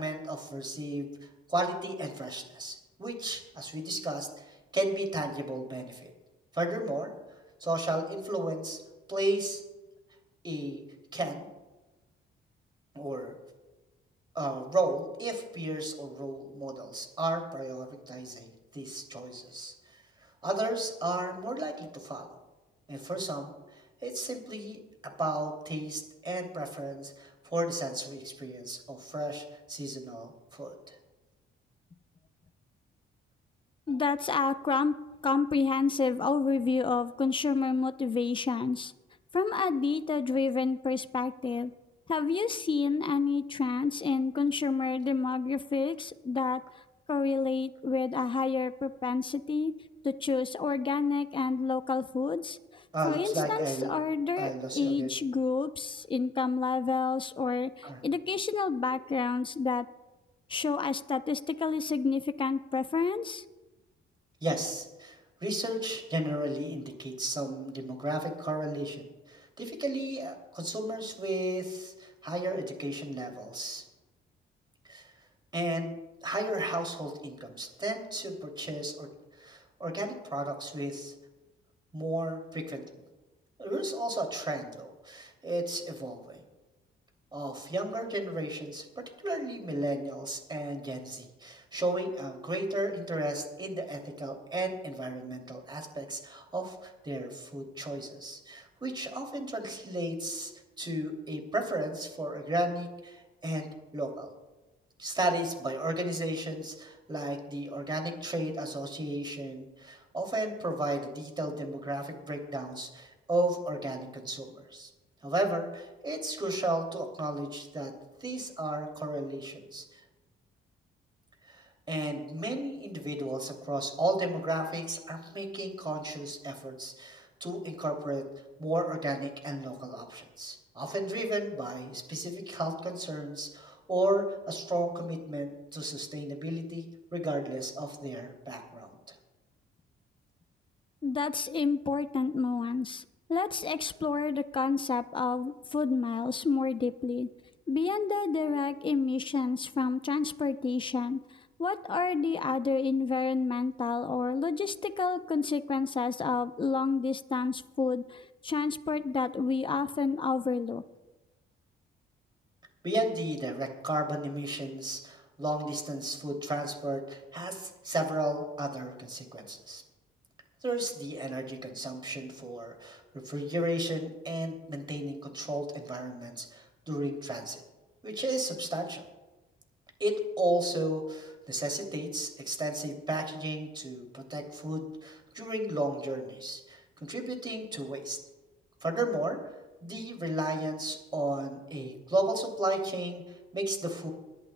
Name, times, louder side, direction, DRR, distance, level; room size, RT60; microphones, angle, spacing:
voice 1, 0.0-6.1 6.5-7.1 7.6-8.8 9.1-9.6 10.4-10.8 11.1-11.5 12.9-13.4 14.3-20.0 20.4-22.3 22.9-31.0 52.9-53.9 54.4-55.1 57.8-58.0 64.4-73.8 74.8-75.1 75.5-75.9 76.2-81.1 81.9-82.8 83.6-86.4 87.3-100.5 100.8-104.3 105.0-114.9 115.2-117.9 118.2-120.0 121.4-128.2 128.6-136.8 137.1-139.2 162.8-169.8 170.6-177.6 178.0-179.0 180.0-188.2 188.8-194.1, right 1 dB, 20° right, 3 dB, 2.7 m, -34 dB
voice 2, 33.9-34.9 35.2-38.9 39.3-41.7 42.1-46.8 47.1-49.7 50.0-59.9 60.5-63.4 141.0-147.3 147.7-151.2 151.6-160.8, left 4 dB, 25° left, 12 dB, 0.6 m, -29 dB
27.0 x 11.0 x 2.2 m, 1.1 s
cardioid pair, 90°, 20 cm